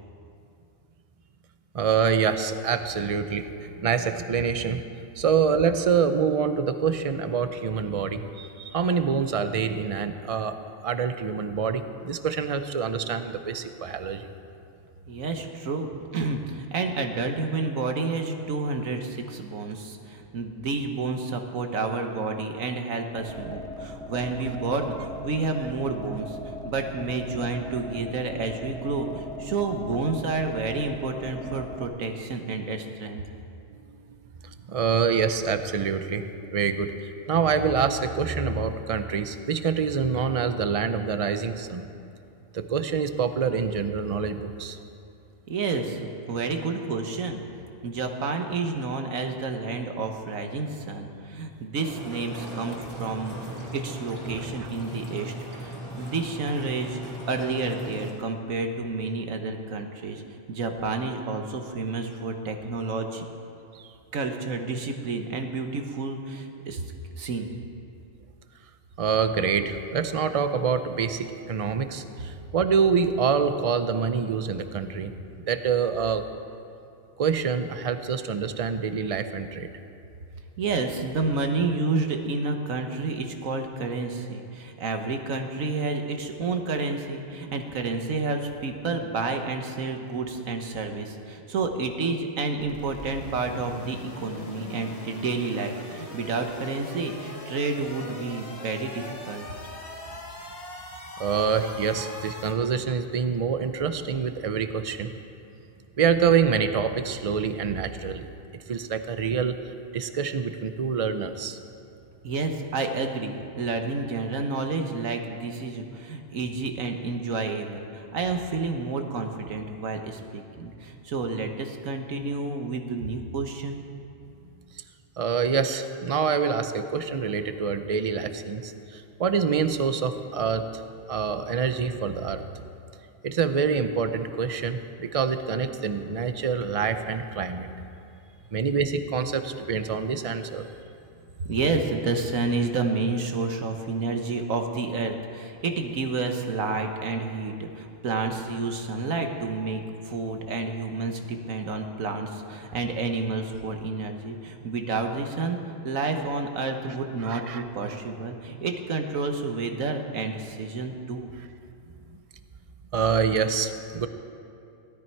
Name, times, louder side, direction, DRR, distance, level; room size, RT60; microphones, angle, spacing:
voice 1, 1.7-4.8 5.2-10.6 10.8-14.3 33.7-34.2 34.4-36.2 36.5-41.9 42.5-44.8 54.3-54.5 63.7-63.9 69.0-75.1 75.5-76.2 77.2-79.7 101.2-105.1 106.0-108.3 108.7-109.6 109.9-111.6 125.2-130.8 131.1-132.5 133.2-137.7 138.5-140.6 157.3-157.6 162.9-164.1, right 6 dB, 40° right, 9 dB, 0.5 m, -26 dB
voice 2, 15.1-33.2 45.5-47.4 47.8-57.0 57.3-63.3 64.1-66.8 67.1-67.5 80.6-99.4 112.2-123.8 140.6-140.9 141.4-155.6 155.8-161.3, right 3 dB, 85° right, 5 dB, 1.5 m, -30 dB
sound 1, 23.2-31.8, left 1 dB, 5° left, 0.5 m, -39 dB
sound 2, 51.8-58.1, right 1 dB, 15° right, 3.1 m, -38 dB
sound 3, 92.6-102.5, left 1 dB, 25° left, 1.5 m, -41 dB
17.0 x 13.0 x 4.6 m, 2.6 s
omnidirectional pair, 1.4 m